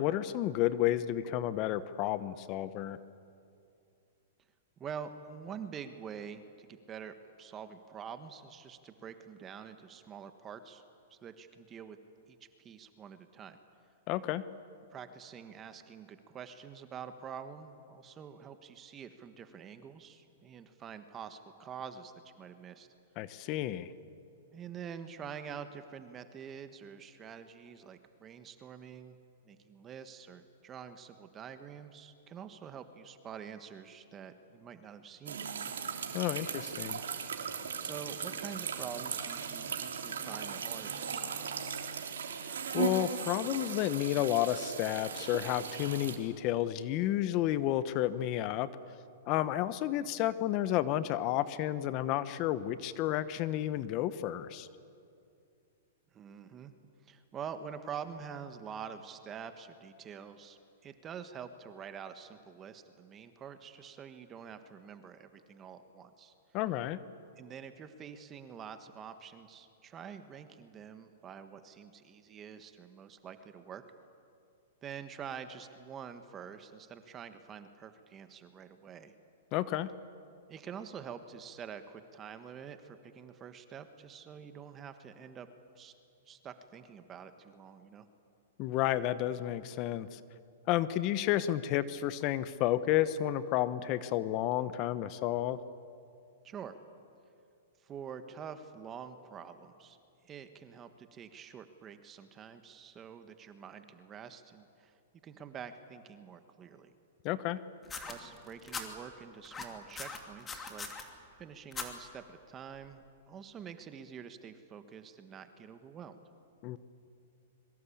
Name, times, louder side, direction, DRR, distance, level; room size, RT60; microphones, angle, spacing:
voice 1, 0.0-3.0 14.1-14.4 23.2-23.9 36.1-37.0 42.7-48.7 49.3-54.7 66.5-67.0 79.5-79.9 88.6-90.2 90.7-95.6 107.2-107.6 116.6-116.8, left 13 dB, 40° left, 14 dB, 0.9 m, -31 dB
voice 2, 4.8-10.8 11.1-12.0 12.3-13.6 14.9-22.9 24.5-29.2 29.4-35.7 37.8-41.3 56.1-56.7 57.0-66.3 67.4-73.8 74.8-79.2 80.5-85.5 85.8-85.9 86.3-88.1 96.4-96.8 97.8-100.0 100.2-104.9 105.2-106.9 108.0-110.9 111.4-116.2, right 7 dB, 25° right, 9 dB, 1.4 m, -46 dB
light stream with fly and footsteps, 35.3-46.2, right 6 dB, 90° right, 3.1 m, -38 dB
sound 1, 107.8-108.8 109.4-111.0 111.7-111.9 112.8-112.9, left 4 dB, 15° left, 2.8 m, -40 dB
25.0 x 23.5 x 8.7 m, 2.5 s
hypercardioid pair, 140°, 0 cm